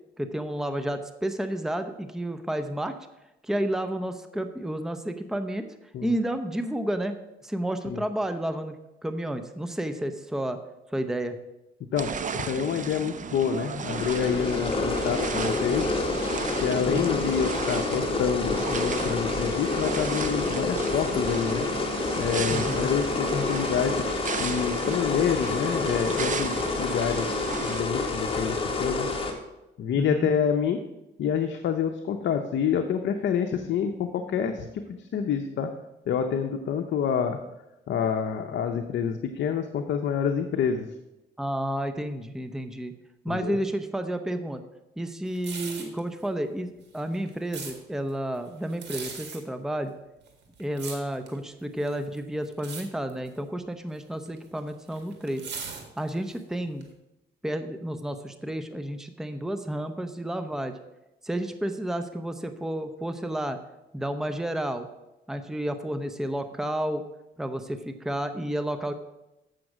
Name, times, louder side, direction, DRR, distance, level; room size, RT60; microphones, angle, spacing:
voice 1, 0.2-2.9 3.4-5.6 6.0-8.8 9.0-10.6 10.9-11.4 16.9-17.2 22.5-22.9 29.9-30.3 41.4-42.9 43.2-44.6 45.0-49.9 50.6-55.4 56.0-56.8 57.4-60.7 61.2-63.6 63.9-64.9 65.3-67.0 67.4-68.9, right 1 dB, ahead, 8 dB, 0.7 m, -31 dB
voice 2, 11.9-15.9 16.6-21.6 22.2-27.3 27.6-29.1 29.8-30.8 31.2-35.7 36.1-37.4 37.9-40.9 43.3-43.6, left 7 dB, 65° left, 5 dB, 0.7 m, -28 dB
sound 1, 12.0-27.8, right 6 dB, 40° right, 0.6 m, -35 dB
sound 2, 13.9-29.3, left 3 dB, 25° left, 1.6 m, -28 dB
sound 3, 45.3-46.0 46.8-47.7 48.7-49.4 50.2-51.4 51.8-52.2 52.5-52.8 53.1-53.4 54.2-56.3 56.8-56.9, right 5 dB, 60° right, 1.9 m, -38 dB
7.6 x 6.5 x 6.0 m, 0.95 s
cardioid pair, 90°, 20 cm